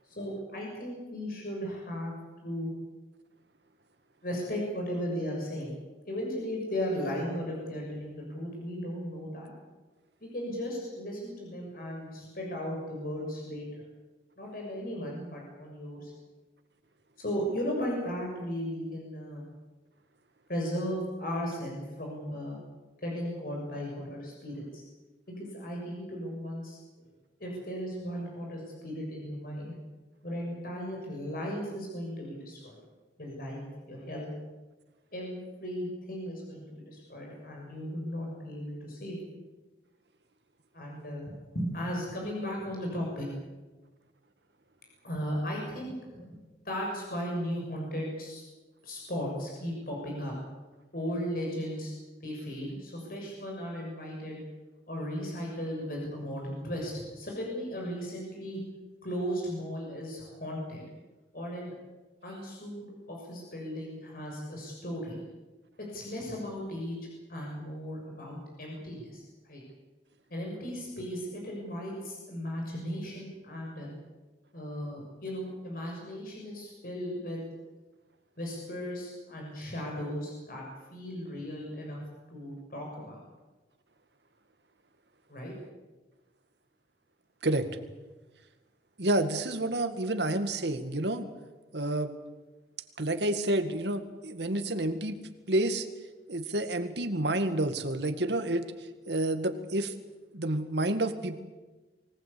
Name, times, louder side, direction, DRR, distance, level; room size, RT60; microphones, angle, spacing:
voice 1, 0.0-2.1 2.4-2.7 4.2-5.7 6.1-9.5 10.2-13.9 14.4-16.1 17.2-19.5 20.5-22.6 23.0-24.8 25.3-26.8 27.4-29.7 30.2-32.8 33.2-34.3 35.1-39.4 40.7-43.3 45.0-46.4 46.7-48.4 48.8-50.3 50.9-51.9 52.2-54.4 54.9-58.6 59.0-60.8 61.3-61.7 62.2-65.2 65.8-67.0 67.3-69.6 70.3-73.9 74.5-77.4 78.4-80.6 80.9-82.0 82.3-83.3 85.3-85.5, equal, 55° left, -1 dB, 6.9 m, -36 dB
voice 2, 89.0-91.3 91.7-92.1 93.0-95.2 95.5-95.9 96.3-98.7 99.1-99.9 100.3-101.4, right 1 dB, 80° right, 8 dB, 2.0 m, -29 dB
24.0 x 19.0 x 8.6 m, 1.2 s
head